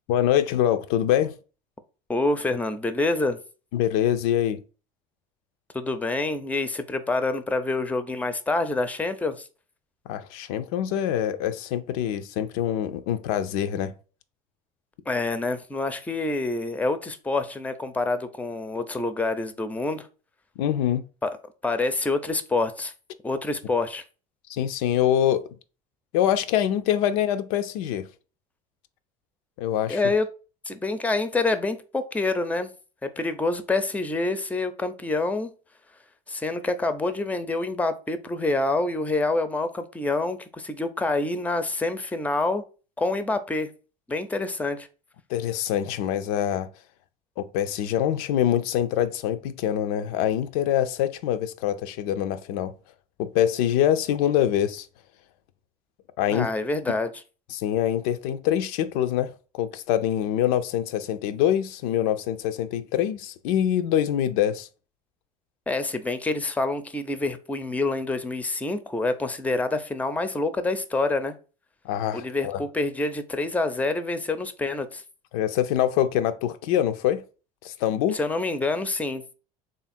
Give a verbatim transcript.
Boa noite, Glauco. Tudo bem? Ô, Fernando, beleza? Beleza, e aí? Tudo bem? E aí, se preparando para ver o joguinho mais tarde da Champions? A Champions é, é sempre, sempre um, um prazer, né? É, né? Eu acho que é outro esporte, né? Comparado com outros lugares do mundo, Uhum. Pa- parece outro esporte. Outro esporte. Sim, sim. Eu, eu acho que a Inter vai ganhar do P S G. Eu acho. É, eu, se bem que a Inter é bem pipoqueiro, né? É perigoso o P S G ser o campeão, sendo que acabou de vender o Mbappé pro Real e o Real é o maior campeão que conseguiu cair na semifinal com o Mbappé. Bem interessante. Interessante, mas a, o P S G é um time muito sem tradição e pequeno, né? A Inter é a sétima vez que ela tá chegando na final. O P S G é a segunda vez. A Inter, Ah, é verdade. sim, a Inter tem três títulos, né? Conquistado em mil novecentos e sessenta e dois, mil novecentos e sessenta e três e dois mil e dez. É, se bem que eles falam que Liverpool e Milan em dois mil e cinco é considerada a final mais louca da história, né? O Ah, Liverpool ah, perdia de três a zero e venceu nos pênaltis. essa final foi o quê? Na Turquia, não foi? Se eu Istambul? não me engano, sim.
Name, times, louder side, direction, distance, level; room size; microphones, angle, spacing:
voice 1, 0.1-1.3 3.7-4.6 10.1-13.9 20.6-21.0 24.5-25.5 26.1-28.1 29.6-30.0 45.3-46.7 47.4-52.7 53.2-54.9 56.2-56.5 57.5-64.7 71.9-72.6 75.3-77.2 77.6-78.2, left 11 dB, 70° left, 0.4 m, -24 dB
voice 2, 2.1-3.4 5.7-9.5 15.1-20.1 21.2-21.4 21.6-22.9 23.2-24.0 29.9-30.3 30.7-32.7 33.0-35.5 36.3-42.6 43.0-43.7 44.1-44.9 56.3-57.2 65.7-71.4 72.1-75.0 78.1-79.4, left 2 dB, 5° left, 0.5 m, -27 dB
3.4 x 2.5 x 4.2 m
hypercardioid pair, 70°, 20 cm